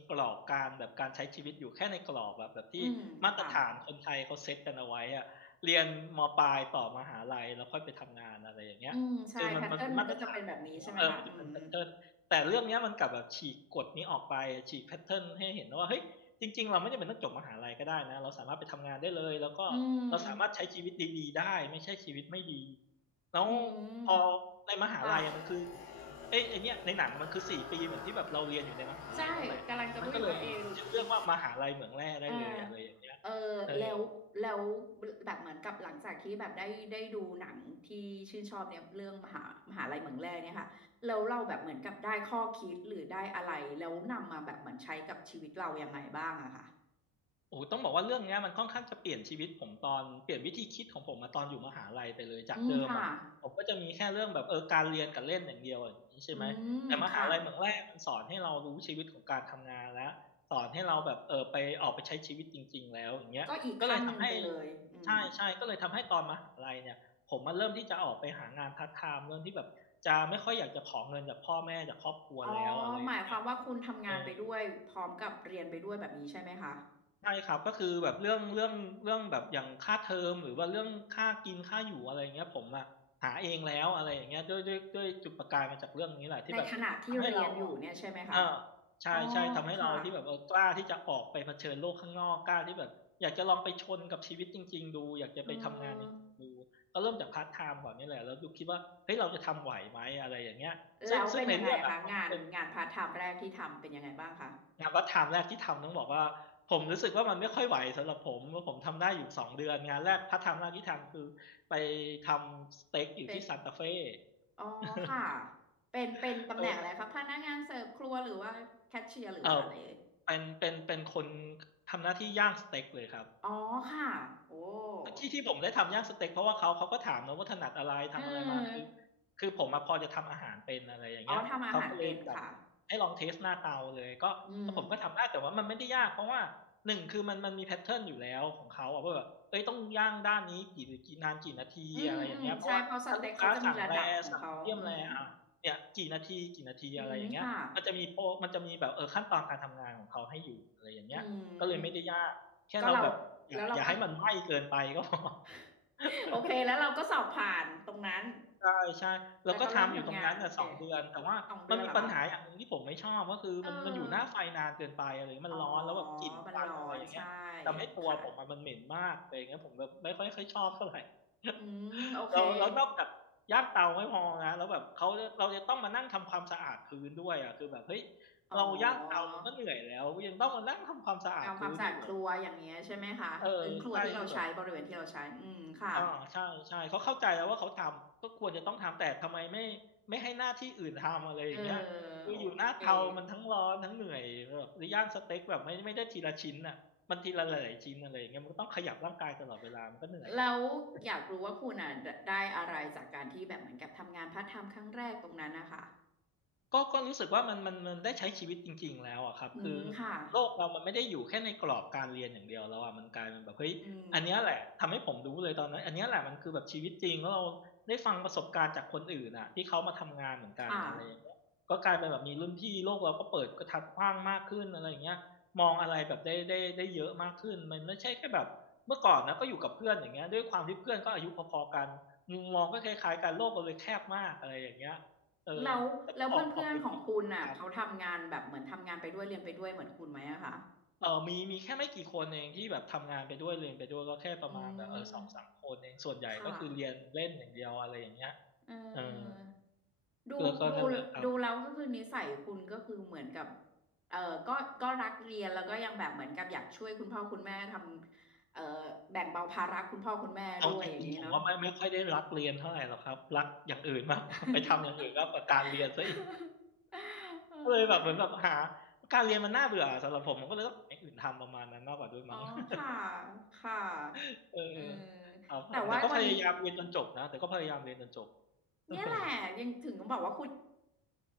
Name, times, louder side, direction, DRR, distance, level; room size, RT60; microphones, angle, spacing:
voice 1, 0.0-2.9 3.2-9.0 9.4-10.4 10.8-11.9 12.3-16.0 16.4-19.8 20.1-22.8 23.3-23.7 24.1-24.4 24.7-25.7 26.3-29.6 30.1-33.2 33.7-34.0 47.5-53.0 53.6-56.5 56.9-60.1 60.5-63.5 63.8-64.5 65.1-66.9 67.3-69.6 70.0-73.4 74.1-74.3 77.2-82.9 83.2-86.7 87.1-87.7 88.3-88.6 89.0-92.9 93.2-96.1 96.4-96.6 96.9-98.8 99.1-100.8 101.1-101.9 104.8-114.2 114.8-115.1 116.1-116.8 119.4-119.6 120.3-121.6 121.9-123.2 125.2-128.8 129.4-131.4 131.7-132.4 132.9-134.4 134.8-136.5 136.8-139.2 139.5-142.8 143.1-144.4 144.6-145.3 145.6-147.5 147.8-151.2 151.6-152.4 152.7-153.1 153.5-155.3 156.0-156.4 158.6-161.4 161.7-167.2 167.7-171.0 171.4-171.5 171.9-173.1 173.5-178.0 178.5-182.1 183.4-184.4 185.9-188.0 188.4-189.8 190.1-191.8 192.3-196.7 197.1-200.3 206.7-209.9 210.3-217.6 217.9-221.3 221.7-225.2 225.5-228.5 228.9-232.0 232.3-235.0 235.5-235.8 236.3-236.5 237.4-237.5 241.0-248.3 248.9-249.3 250.4-251.2 260.6-266.1 267.6-268.7 269.1-270.7 271.0-272.6 274.1-275.0 275.5-275.8 276.1-278.3 278.9-279.2, left 7 dB, 25° left, 12 dB, 0.4 m, -36 dB
voice 2, 2.8-3.5 8.9-11.7 19.7-20.4 23.5-24.2 25.0-25.3 29.1-31.0 32.3-32.7 33.2-46.7 52.5-53.2 56.3-57.4 63.5-65.2 72.4-76.8 86.5-88.4 89.1-90.1 95.4-96.2 101.0-104.5 113.3-113.4 114.6-115.5 115.9-119.9 123.4-125.2 128.2-128.9 131.3-132.6 134.4-135.0 141.9-145.2 147.0-147.7 151.1-151.9 152.8-153.1 153.5-153.9 155.5-155.6 156.0-158.4 159.5-160.8 161.5-162.1 163.6-164.2 165.5-167.8 168.1-168.2 171.6-172.7 178.5-179.5 181.4-186.0 191.5-192.5 192.8-193.1 199.6-199.7 200.2-205.9 209.5-210.3 213.8-214.3 220.7-221.0 235.5-240.6 244.5-245.2 246.3-246.7 248.7-249.5 250.3-253.5 254.1-258.3 258.5-261.4 264.3-264.6 265.6-266.5 266.9-268.1 272.3-274.1 274.8-276.4 278.9-280.5, left 1 dB, ahead, 3 dB, 1.1 m, -40 dB
sound 1, 25.1-31.8, left 6 dB, 80° left, 1.0 m, -47 dB
8.6 x 6.6 x 2.5 m, 0.83 s
cardioid pair, 100°, 43 cm